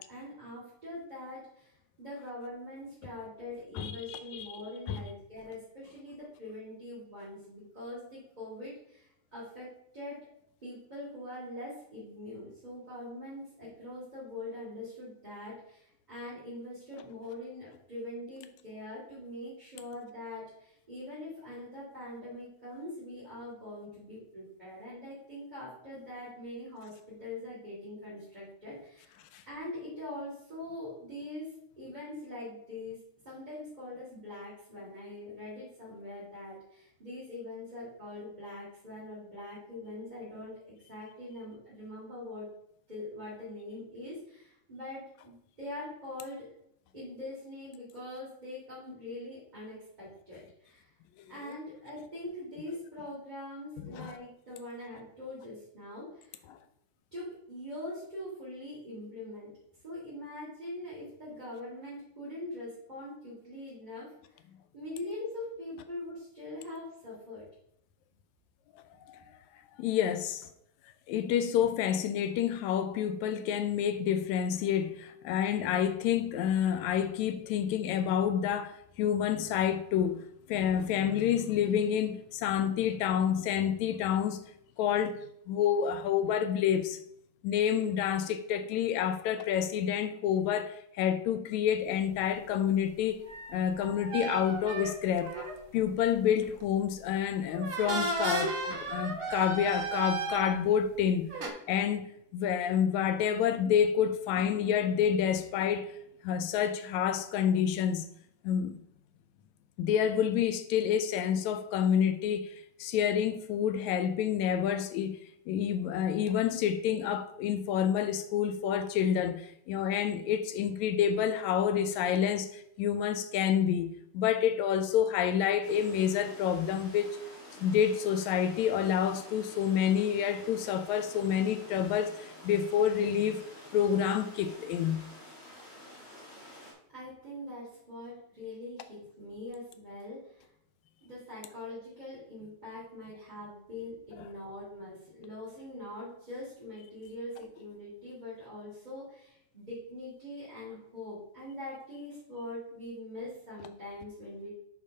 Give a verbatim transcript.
And after that, the government started investing more in healthcare, especially the preventive ones, because the COVID affected people who are less immune. So governments across the world understood that and invested more in preventive care to make sure that even if another pandemic comes, we are going to be prepared. And I think after that, many hospitals are getting constructed, and it also these events like this sometimes called as black swan. I read it somewhere that these events are called black swan or black events. I don't exactly num- remember what the, what the name is, but they are called in this name because they come really unexpected. And I think these programs like the one I have told just now took years to fully implement. So imagine if the government couldn't respond quickly enough, millions of people would still have suffered. Yes, it is so fascinating how people can make differentiate, and I think uh, I keep thinking about the human side too. Fa- families living in Santi towns, Santi towns called Ho- Hoover Blapes, named drastically after President Hoover had to create entire community uh, community out of scrap. People built homes and uh, from ca- uh, cavia- ca- cardboard tin and wha- whatever they could find, yet they despite uh, such harsh conditions, um, there will be still a sense of community, sharing food, helping neighbors, e- e- uh, even setting up informal school for children. You know, and it's incredible how resilient humans can be. But it also highlight a major problem, which did society allows to so many yet to suffer so many troubles before relief program kicked in. I think that's what really hit me as well. The psychological impact might have been enormous, losing not just material security but also dignity and hope. And that is what we miss sometimes when we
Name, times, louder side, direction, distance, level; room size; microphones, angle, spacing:
voice 1, 0.0-10.3 10.6-29.2 29.5-40.5 40.9-42.5 42.9-46.5 46.9-50.8 51.3-56.4 57.1-59.5 59.8-64.1 64.7-67.4 136.9-140.5 141.0-154.5, left 1 dB, 15° right, 2.7 m, -43 dB
voice 2, 3.8-4.5 4.9-5.0 29.3-29.4 51.5-51.6 53.9-54.1 56.5-56.6 69.1-69.2 69.8-70.5 71.1-80.2 80.5-84.4 84.8-85.2 85.5-87.0 87.4-93.2 93.5-95.3 95.7-101.3 101.7-102.1 102.3-106.0 106.2-108.1 108.4-108.8 109.8-115.2 115.5-127.2 127.6-133.4 133.7-135.0, left 9 dB, 80° left, 1.8 m, -28 dB
sound 1, 93.3-95.8 96.3-96.6 97.5-100.9 101.3-101.5, right 3 dB, 75° right, 0.7 m, -34 dB
sound 2, 125.6-136.7, left 1 dB, 20° left, 3.1 m, -50 dB
6.9 x 4.8 x 5.3 m
omnidirectional pair, 3.4 m